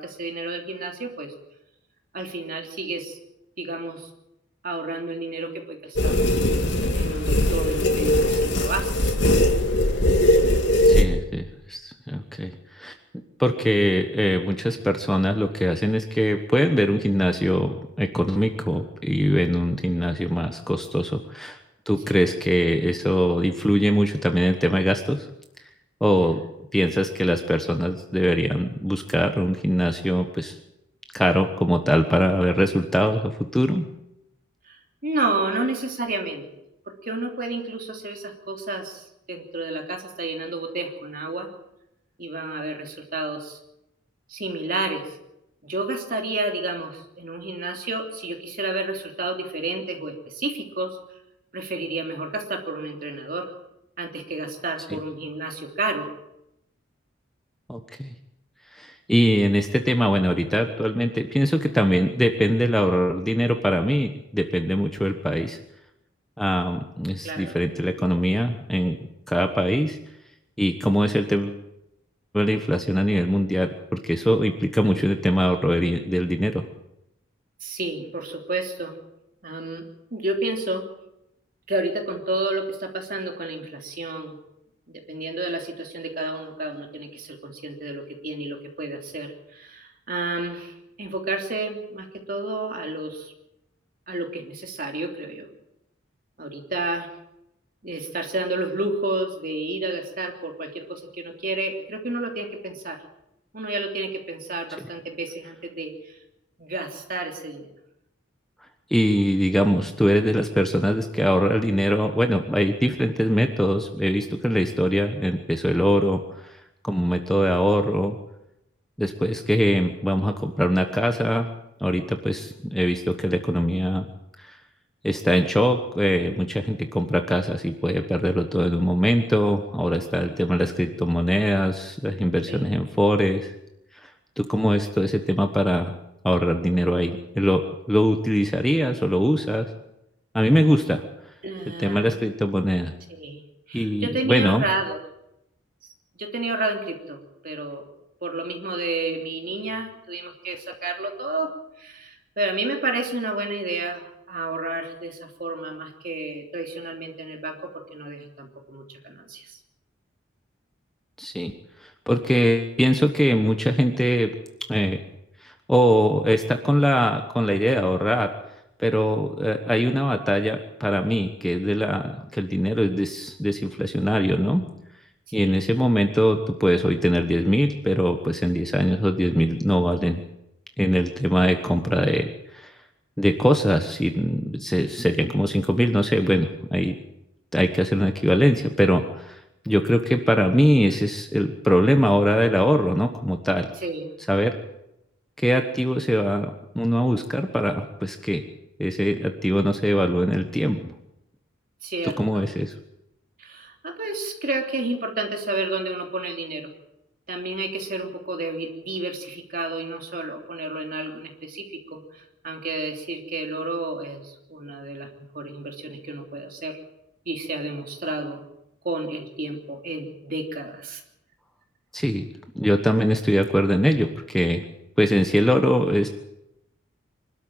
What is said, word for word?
ese dinero del gimnasio, pues al final sigues, digamos, ahorrando el dinero que puedes gastar en un doctor en un médico si no vas. Sí, sí, es- ok. Porque eh, muchas personas lo que hacen es que pueden ver un gimnasio económico y ven un gimnasio más costoso. ¿Tú crees que eso influye mucho también en el tema de gastos? ¿O piensas que las personas deberían buscar un gimnasio pues caro como tal para ver resultados a futuro? No, no necesariamente, porque uno puede incluso hacer esas cosas dentro de la casa, está llenando botellas con agua y van a haber resultados similares. Yo gastaría, digamos, en un gimnasio, si yo quisiera ver resultados diferentes o específicos, preferiría mejor gastar por un entrenador antes que gastar por un Sí, gimnasio caro. ok. Y en este tema, bueno, ahorita actualmente pienso que también depende el ahorrar dinero para mí, depende mucho del país. Am, es Claro, diferente la economía en cada país y cómo es el tema de la inflación a nivel mundial, porque eso implica mucho en el tema de ahorro de di- del dinero. sí, por supuesto. Am, yo pienso que ahorita con todo lo que está pasando con la inflación, dependiendo de la situación de cada uno, cada uno tiene que ser consciente de lo que tiene y lo que puede hacer. Am, enfocarse más que todo a los a lo que es necesario, creo yo. Ahorita estarse dando los lujos de ir a gastar por cualquier cosa que uno quiere, creo que uno lo tiene que pensar. Uno ya lo tiene que pensar Sí. bastantes veces antes de gastar ese dinero. Y digamos, tú eres de las personas que ahorra el dinero. Bueno, hay diferentes métodos. He visto que en la historia empezó el oro como método de ahorro. Después que vamos a comprar una casa, ahorita pues he visto que la economía está en shock, eh, mucha gente compra casas y puede perderlo todo en un momento. Ahora está el tema de las criptomonedas, las Sí. inversiones en Forex. ¿Tú cómo es todo ese tema para ahorrar dinero ahí? ¿Lo, lo utilizarías o lo usas? A mí me gusta el tema de las Ah, criptomonedas. sí. Yo Y tenía bueno, ahorrado, yo tenía ahorrado en cripto, pero por lo mismo de mi niña tuvimos que sacarlo todo. Pero a mí me parece una buena idea ahorrar de esa forma más que tradicionalmente en el banco porque no deja tampoco muchas ganancias. sí, porque pienso que mucha gente eh, o está con la, con la idea de ahorrar, pero eh, hay una batalla para mí que es de la que el dinero es des- desinflacionario, ¿no? Y en Sí, ese momento tú puedes hoy tener diez mil, pero pues en diez años los diez mil no valen en el tema de compra de, de cosas, y se- serían como cinco mil, no sé, bueno, ahí hay que hacer una equivalencia, pero yo creo que para mí ese es el problema ahora del ahorro, ¿no? Como tal, sí, saber qué activo se va uno a buscar para, pues, que ese activo no se devalúe en el tiempo. ¿Tú cómo cierto. ves eso? Ah, pues creo que es importante saber dónde uno pone el dinero. También hay que ser un poco de- diversificado y no solo ponerlo en algo en específico, aunque decir que el oro es una de las mejores inversiones que uno puede hacer y se ha demostrado con el tiempo en décadas. Sí, yo también estoy de acuerdo en ello, porque pues en sí el oro es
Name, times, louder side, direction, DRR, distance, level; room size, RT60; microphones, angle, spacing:
voice 1, 0.0-1.3 2.1-3.2 3.6-4.1 4.6-6.2 6.9-9.1 22.1-22.2 34.7-34.8 35.0-36.4 37.0-41.5 42.2-43.6 44.3-45.2 45.6-51.0 51.5-53.5 54.0-56.1 67.2-67.5 74.9-75.1 77.6-78.9 79.4-79.8 80.1-80.8 81.7-84.3 85.1-93.3 94.1-95.5 96.4-97.1 97.8-103.0 103.5-105.9 106.6-107.7 132.5-132.7 141.4-142.2 143.1-143.4 143.7-145.0 146.2-147.8 148.2-151.5 151.8-157.6 157.9-159.5 175.3-175.6 193.8-194.1 201.8-202.5 203.4-206.7 207.3-215.1 215.3-216.8 217.3-218.4 218.8-221.0, right 2 dB, 45° right, 3 dB, 3.2 m, -30 dB
sound 1, 6.0-11.0, left 1 dB, 60° left, 2.4 m, -20 dB
voice 2, 10.8-12.9 13.4-21.6 21.9-25.3 26.0-26.4 26.7-30.6 31.1-33.9 54.9-55.0 57.7-58.1 58.7-65.6 66.4-69.0 69.3-70.0 70.6-71.6 72.3-76.6 108.9-116.6 116.8-118.2 119.0-121.5 121.8-124.1 124.4-124.6 125.0-133.5 134.0-134.1 134.4-135.9 136.2-137.6 137.9-139.7 140.3-141.0 141.8-142.9 143.7-144.6 161.2-161.5 161.8-164.3 164.7-165.0 165.4-168.3 168.8-174.6 175.3-180.2 180.8-182.3 182.5-182.7 183.2-186.9 187.5-189.4 189.6-193.7 194.3-194.5 195.4-198.4 198.8-200.9 202.0-202.7 221.9-222.2 222.5-224.6 225.0-226.1, equal, ahead, 6 dB, 1.1 m, -22 dB
24.5 x 12.5 x 9.0 m, 0.83 s
head